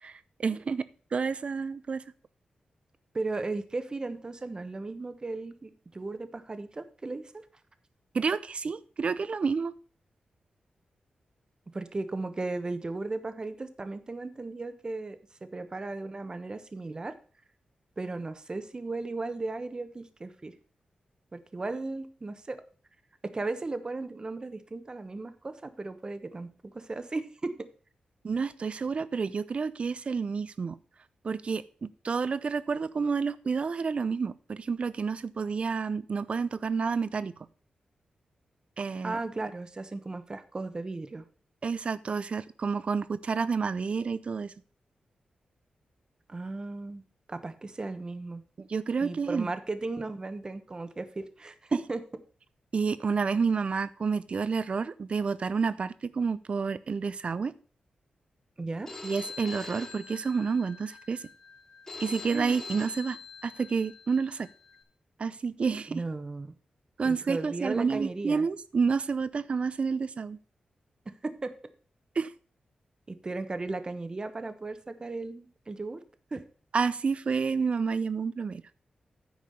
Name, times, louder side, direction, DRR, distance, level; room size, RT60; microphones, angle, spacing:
voice 1, 0.0-2.0 8.1-9.7 28.2-30.8 31.2-37.3 38.8-39.2 41.6-44.5 48.6-49.5 51.7-51.8 52.7-57.5 59.0-61.3 62.0-64.5 65.2-66.0 67.0-70.4 72.2-72.3 76.7-78.8, right 5 dB, 50° right, 16 dB, 0.6 m, -29 dB
voice 2, 3.1-7.4 11.7-17.2 18.0-20.5 21.3-22.6 23.2-26.5 26.7-27.7 39.0-41.2 46.3-47.0 47.3-48.4 49.0-52.0 58.6-58.9 62.3-62.6 65.9-66.5 67.0-68.4 71.1-71.6 73.1-76.0 76.3-76.4, right 3 dB, 30° right, 11 dB, 1.0 m, -36 dB
Telephone, 58.9-64.8, left 4 dB, 20° left, 2.5 m, -44 dB
9.3 x 4.9 x 6.7 m, 0.42 s
cardioid pair, 80°, 2 cm